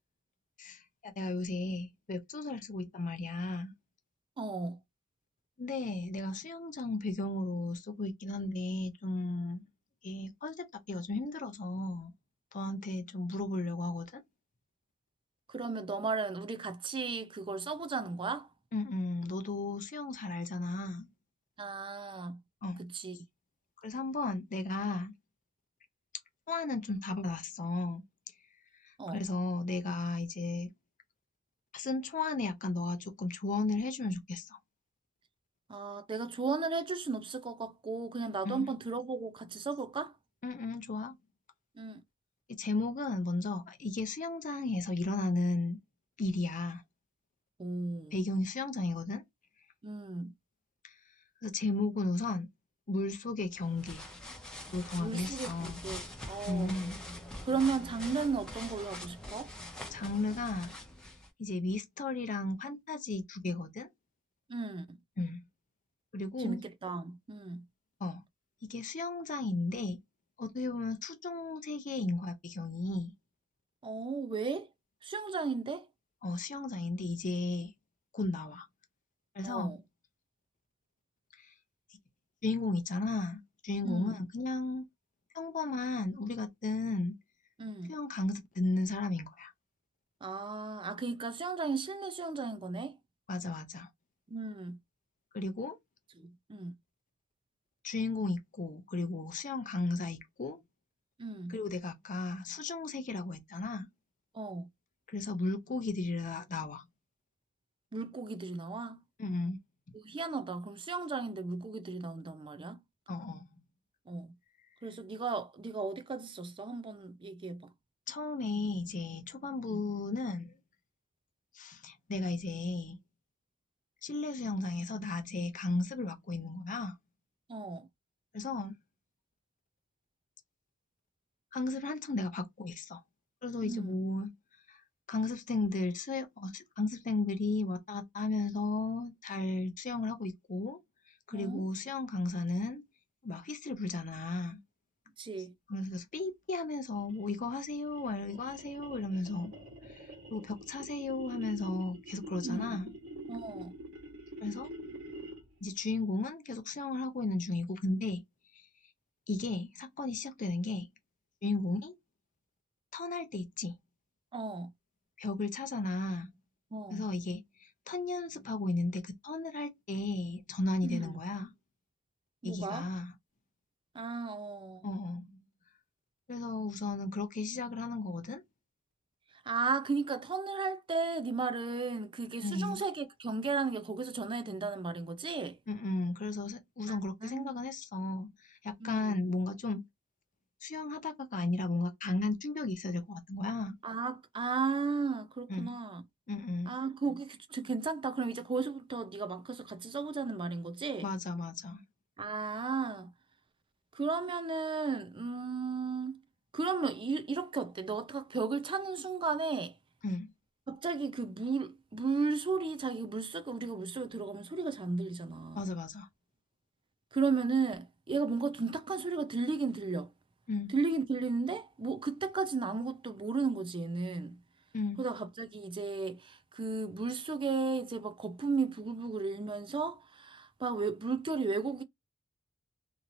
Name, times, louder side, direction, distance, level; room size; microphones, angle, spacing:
voice 1, 0.6-3.7 5.6-9.6 10.0-12.1 12.5-14.2 18.7-21.1 22.6-22.8 23.8-25.1 26.5-28.0 28.8-30.7 31.7-34.6 38.4-38.7 40.4-41.2 42.5-45.8 46.2-46.8 48.1-49.2 50.8-50.9 51.4-52.5 52.9-54.0 54.7-55.8 56.5-57.0 59.9-60.7 61.4-63.9 65.2-65.4 66.1-66.6 68.0-68.2 68.6-70.0 70.4-73.1 76.2-77.7 78.1-78.7 79.3-79.8 81.4-81.5 82.4-84.9 85.3-87.2 87.9-89.5 93.3-93.9 95.3-95.8 97.8-100.6 101.5-103.9 105.1-106.8 109.2-109.6 113.1-113.5 118.1-120.5 121.5-123.0 124.0-126.9 128.3-128.7 131.5-133.0 133.4-134.3 134.7-134.8 135.1-140.8 141.3-142.8 143.2-144.6 145.7-149.5 149.9-150.0 150.3-152.9 154.4-154.7 155.6-158.2 159.3-160.9 161.4-162.0 162.9-163.8 165.2-166.3 166.9-171.5 172.4-173.1 174.8-175.3 176.3-178.4 182.4-182.8 185.7-189.8 190.6-193.8 195.5-195.8 196.3-196.7 201.0-201.8 210.0-210.3 215.5-216.1 220.5-220.7 224.7-225.0, left 3 dB, 35° left, 0.5 m, -35 dB
voice 2, 4.4-4.8 15.5-18.5 21.6-22.4 22.8-23.2 29.0-29.2 35.7-40.1 41.8-42.0 47.6-48.2 49.8-50.3 55.0-56.8 57.4-59.5 64.5-65.0 66.4-67.6 73.8-74.7 75.0-75.9 79.4-79.8 83.8-84.1 87.6-87.9 90.2-93.0 94.3-94.8 96.2-96.7 101.2-101.6 104.3-104.7 107.9-109.0 110.0-112.8 114.1-114.3 114.8-117.7 119.7-119.8 127.5-127.9 133.6-133.9 141.3-141.7 145.2-145.5 152.4-152.8 153.3-153.7 164.3-164.7 166.7-167.1 170.8-171.2 172.4-172.9 173.9-174.9 179.5-185.6 186.9-187.6 188.8-189.2 193.8-196.0 196.7-201.1 202.2-203.1 203.9-206.2 206.5-209.7 210.7-215.6 217.1-220.1 220.7-224.3 225.0-231.8, right 4 dB, 20° right, 0.4 m, -35 dB
sound 1, 53.5-61.3, left 1 dB, 5° left, 0.8 m, -45 dB
sound 2, 146.9-155.6, equal, 65° right, 1.4 m, -46 dB
2.9 x 2.8 x 2.5 m
head